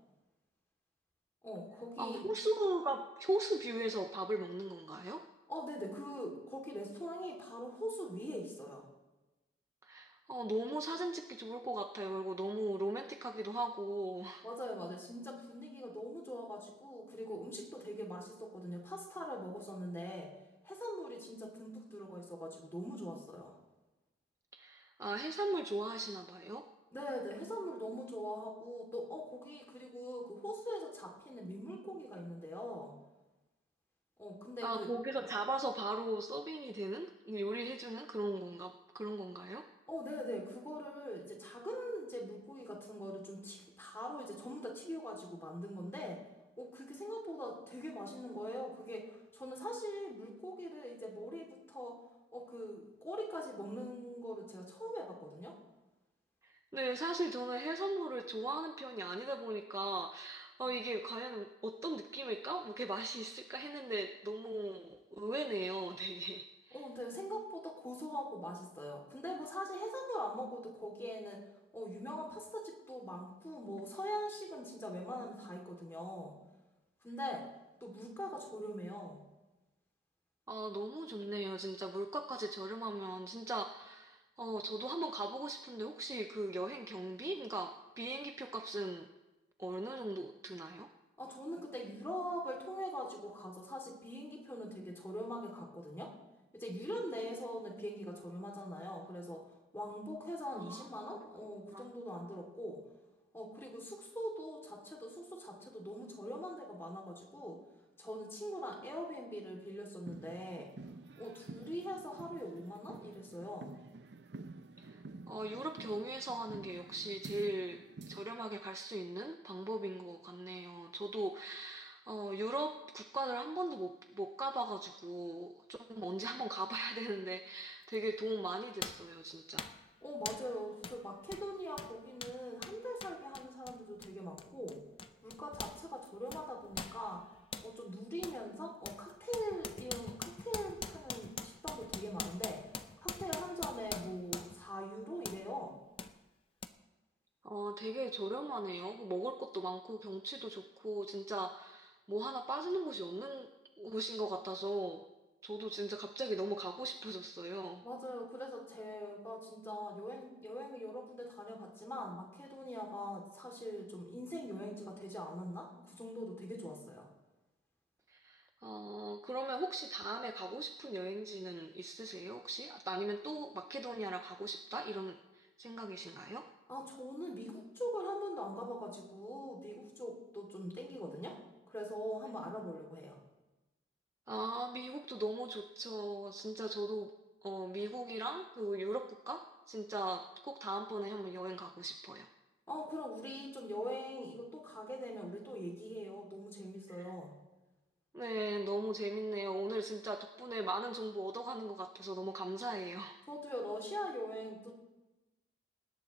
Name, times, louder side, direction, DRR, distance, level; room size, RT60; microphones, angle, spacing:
voice 1, 1.4-2.2 5.5-8.9 14.4-20.3 20.6-23.6 26.9-32.9 34.2-34.9 39.9-46.2 46.6-52.0 52.3-55.6 66.7-71.4 71.7-76.4 77.0-77.5 77.8-79.2 91.2-96.1 96.5-99.5 99.7-102.8 103.3-107.6 108.0-110.7 111.2-113.7 130.0-134.8 135.2-137.2 137.6-142.6 143.0-145.7 157.8-167.1 176.7-181.4 181.7-183.2 192.7-197.3 203.3-204.7, equal, 15° left, 1 dB, 2.5 m, -43 dB
voice 2, 2.0-5.2 9.8-14.4 24.5-26.7 34.6-39.7 56.4-66.9 80.5-89.1 89.6-90.9 100.5-100.9 101.7-101.9 114.8-117.8 118.1-129.7 147.4-153.5 153.8-155.0 155.4-157.8 168.1-176.5 184.3-187.1 187.4-192.3 196.9-197.1 198.1-203.2, right 1 dB, 15° right, 6 dB, 0.5 m, -39 dB
sound 1, 110.1-118.3, right 3 dB, 75° right, 0.6 m, -51 dB
sound 2, 127.9-128.1 128.8-129.1 129.6-129.9 130.3-130.5 130.8-131.0 131.3-135.8 136.1-137.7 138.2-138.4 138.8-144.7 145.2-145.4 146.0-146.1 146.6-146.7, left 5 dB, 30° left, 0.6 m, -44 dB
20.0 x 18.5 x 3.1 m, 1.1 s
head